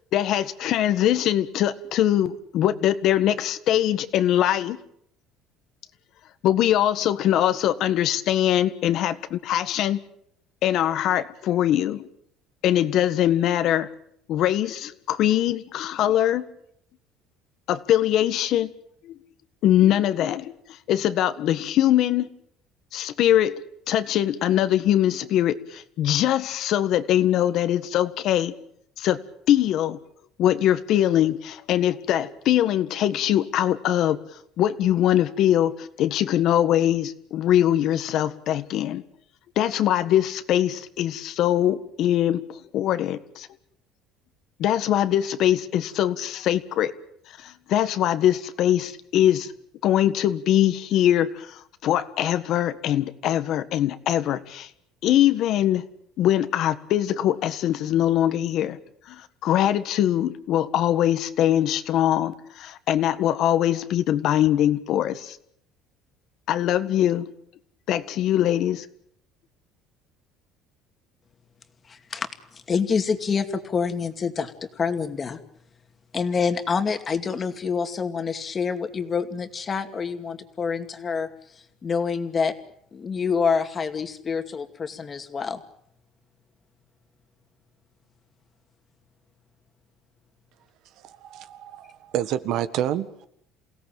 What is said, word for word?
that has transitioned to, to what the, their next stage in life. But we also can also understand and have compassion in our heart for you. And it doesn't matter race, creed, color, affiliation, none of that. It's about the human spirit touching another human spirit, just so that they know that it's okay to feel what you're feeling. And if that feeling takes you out of what you want to feel, that you can always reel yourself back in. That's why this space is so important. That's why this space is so sacred. That's why this space is going to be here forever and ever and ever. Even when our physical essence is no longer here, gratitude will always stand strong, and that will always be the binding force. I love you. Back to you, ladies. Thank you, Zakia, for pouring into Doctor Carlinda. And then Amit, I don't know if you also want to share what you wrote in the chat, or you want to pour into her, knowing that you are a highly spiritual person as well. Is it my turn?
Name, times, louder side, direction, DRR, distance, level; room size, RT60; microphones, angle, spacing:
voice 1, 0.1-4.8 6.4-10.0 10.6-12.1 12.6-13.9 14.3-16.4 17.7-18.7 19.0-19.2 19.6-20.5 20.9-22.3 22.9-28.5 29.0-29.2 29.5-30.0 30.4-34.2 34.6-39.0 39.5-42.4 42.7-43.5 44.6-46.9 47.4-49.5 49.8-54.7 55.0-55.8 56.2-58.8 59.1-65.4 66.5-67.2 67.9-68.8, left 11 dB, 60° left, 11 dB, 1.6 m, -22 dB
voice 2, 71.9-75.4 76.1-81.3 81.8-82.5 82.9-85.6, left 5 dB, 30° left, 7 dB, 2.4 m, -27 dB
voice 3, 91.0-93.3, right 11 dB, 65° right, 12 dB, 1.6 m, -29 dB
28.5 x 17.0 x 9.2 m, 0.72 s
cardioid pair, 130°, 0 cm